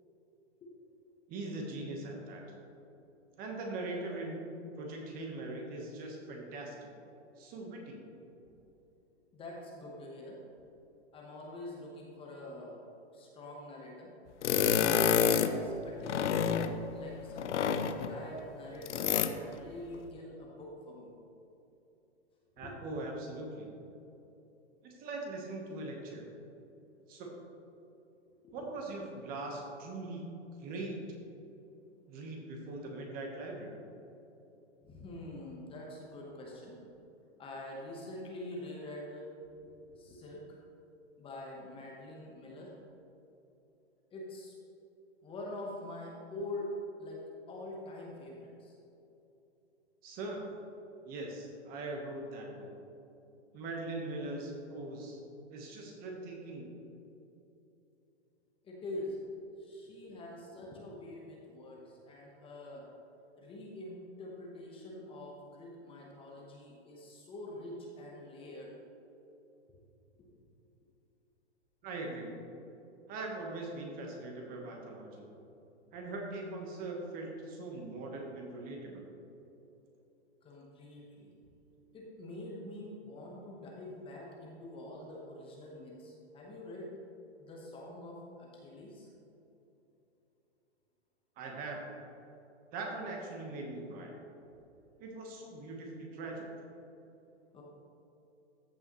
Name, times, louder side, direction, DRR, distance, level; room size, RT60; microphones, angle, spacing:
voice 1, 1.3-2.4 3.4-6.8 7.4-8.0 22.6-23.7 24.8-26.2 27.1-27.3 28.5-30.3 30.6-31.0 32.1-33.7 50.0-50.4 51.0-52.7 53.5-55.2 55.5-56.7 71.8-72.3 73.1-75.3 75.9-79.0 91.4-91.8 92.7-94.1 95.0-96.5, right 2 dB, 25° right, 0 dB, 1.1 m, -41 dB
voice 2, 9.3-10.4 11.1-12.8 13.1-14.1 15.0-16.4 16.9-21.1 22.6-22.8 28.4-28.7 34.8-36.8 37.4-39.3 39.6-40.4 41.2-42.7 44.1-44.6 45.2-46.7 47.0-48.8 58.6-59.2 59.6-62.9 63.4-68.7 69.7-69.8 70.2-70.3 80.4-81.3 81.9-86.9 87.4-89.1 97.5-97.6, left 1 dB, 15° left, -2 dB, 1.0 m, -45 dB
sound 1, 14.4-15.6 16.0-16.8 17.4-18.2 18.8-19.3, left 7 dB, 80° left, 0.6 m, -28 dB
14.0 x 5.4 x 3.0 m, 2.9 s
hypercardioid pair, 135°, 35 cm